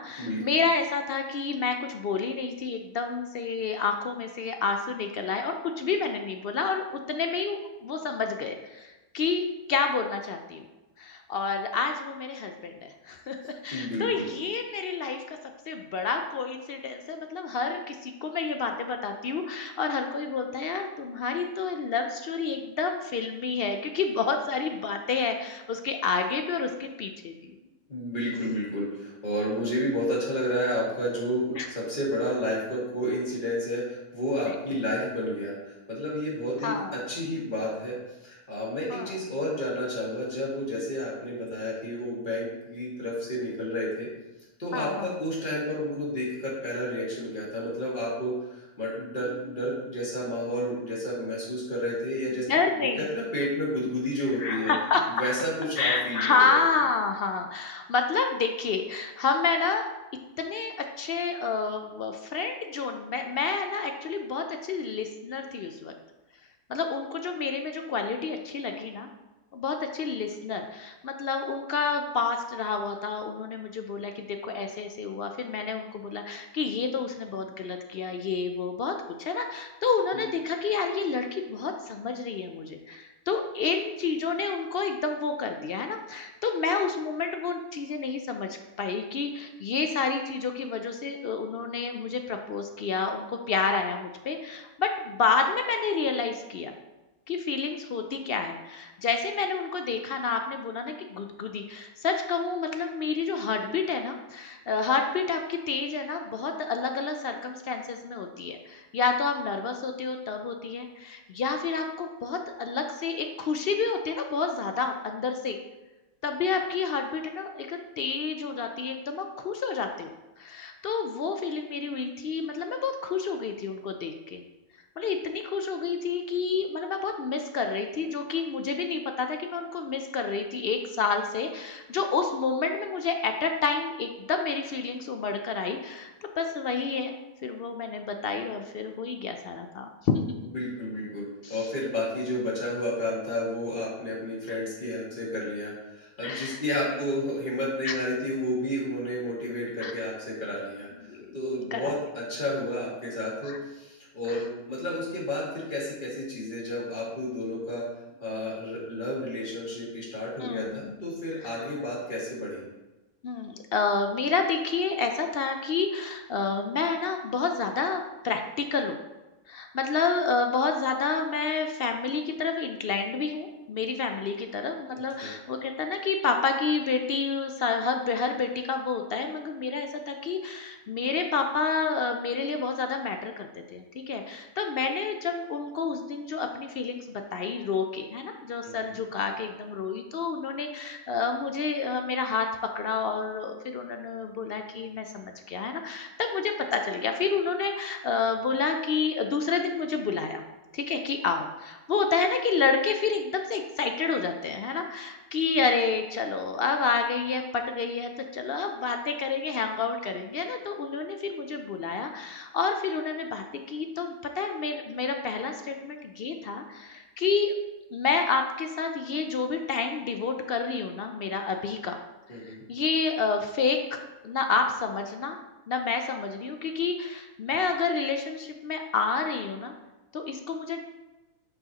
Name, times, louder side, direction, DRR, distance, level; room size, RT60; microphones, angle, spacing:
voice 1, 0.0-10.6 11.0-15.4 15.7-27.5 31.5-31.7 34.5-34.6 36.6-36.9 38.9-39.1 43.4-43.5 44.7-45.1 49.3-49.4 52.4-53.1 54.4-55.1 55.8-59.9 60.4-65.9 66.7-69.1 69.5-96.7 97.3-115.6 116.2-124.4 125.0-140.2 141.4-141.7 146.2-146.6 147.8-148.0 149.8-149.9 151.0-151.4 151.7-151.9 153.4-153.6 154.3-154.5 160.4-161.0 161.3-161.7 163.2-169.0 169.5-200.4 200.7-217.5 217.9-222.0 222.3-225.4 225.7-229.7 230.1-230.8, left 5 dB, 65° left, 5 dB, 0.5 m, -29 dB
voice 2, 13.7-14.3 27.9-37.9 38.2-44.1 44.6-52.4 52.8-54.7 55.1-56.6 80.1-80.2 140.5-157.8 158.2-162.6 175.2-175.3 188.6-188.9 222.3-222.6, left 1 dB, 35° left, -5 dB, 2.1 m, -31 dB
9.6 x 4.6 x 2.9 m, 1.1 s
omnidirectional pair, 1.5 m